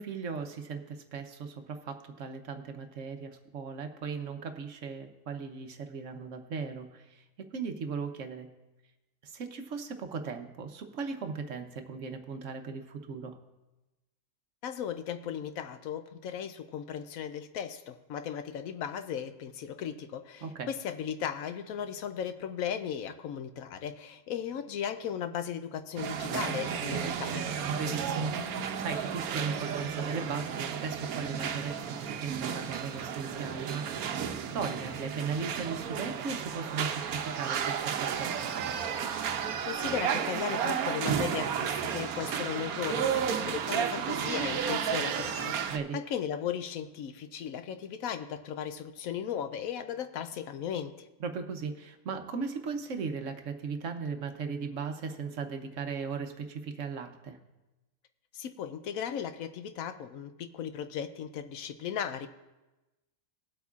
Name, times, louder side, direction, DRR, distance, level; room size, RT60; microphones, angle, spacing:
voice 1, 0.0-8.5 9.2-13.4 20.4-20.7 27.7-33.9 34.5-38.5 45.7-46.0 51.2-57.4, right 5 dB, 60° right, 6 dB, 1.1 m, -37 dB
voice 2, 14.6-27.5 39.6-51.1 58.3-62.3, left 8 dB, 75° left, 10 dB, 1.0 m, -36 dB
sound 1, 26.0-45.8, right 8 dB, 85° right, 1.2 m, -33 dB
20.0 x 8.1 x 2.4 m, 1.1 s
omnidirectional pair, 1.5 m